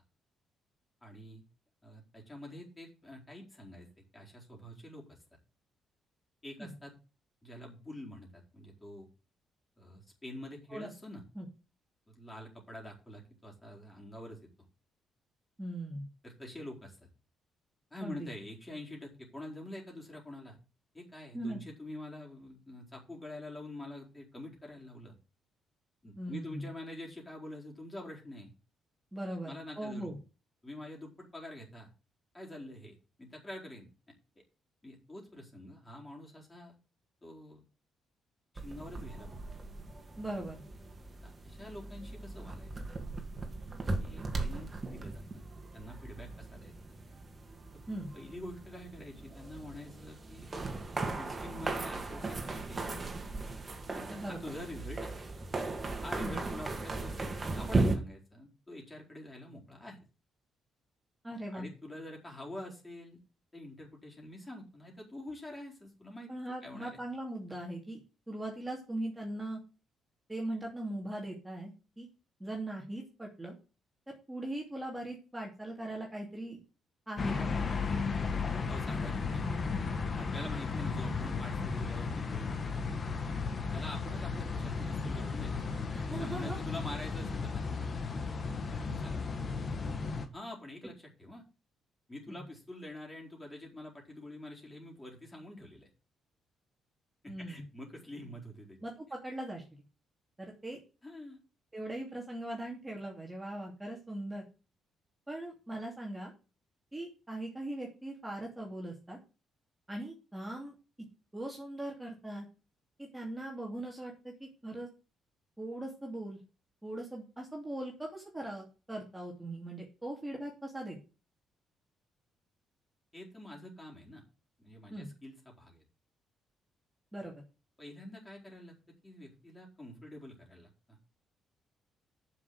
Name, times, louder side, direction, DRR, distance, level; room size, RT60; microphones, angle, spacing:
voice 1, 1.0-1.4 1.8-3.9 4.1-5.2 6.4-6.9 7.4-9.1 9.8-11.2 12.1-14.4 16.2-17.1 17.9-20.6 20.9-25.1 26.0-28.5 29.4-30.2 30.6-31.9 32.3-33.9 34.8-36.7 37.2-37.6 38.6-39.4 41.2-42.7 44.0-45.4 45.7-47.0 48.1-50.5 51.2-53.0 53.9-55.1 56.0-60.0 61.5-63.2 63.5-66.3 66.6-67.0 78.7-79.4 80.2-82.8 83.7-85.5 86.1-87.6 88.9-89.3 90.3-91.4 92.1-95.9 97.2-98.8 101.0-101.4 123.1-124.2 124.6-125.8 127.8-128.7 129.0-131.0, left 1 dB, 20° left, -1 dB, 4.5 m, -46 dB
voice 2, 15.6-16.1 18.0-18.3 21.3-21.6 26.2-26.7 29.1-30.2 40.2-40.6 47.9-48.1 54.1-54.5 56.2-56.4 61.2-61.7 66.3-68.0 68.3-69.6 70.3-72.1 72.4-73.5 74.1-76.6 77.1-77.6 80.4-80.5 85.9-86.6 92.3-92.4 97.3-97.6 98.8-99.8 100.4-100.8 101.7-104.4 105.3-106.3 106.9-109.2 109.9-110.7 111.3-112.5 113.0-114.9 115.6-116.4 116.8-121.0 124.9-125.1 127.1-127.4, right 1 dB, 10° right, -1 dB, 2.7 m, -40 dB
sound 1, 38.6-58.0, right 3 dB, 30° right, 2.2 m, -37 dB
sound 2, 77.2-90.3, left 4 dB, 40° left, 1.7 m, -34 dB
7.2 x 6.8 x 7.8 m, 0.33 s
cardioid pair, 90°, 0 cm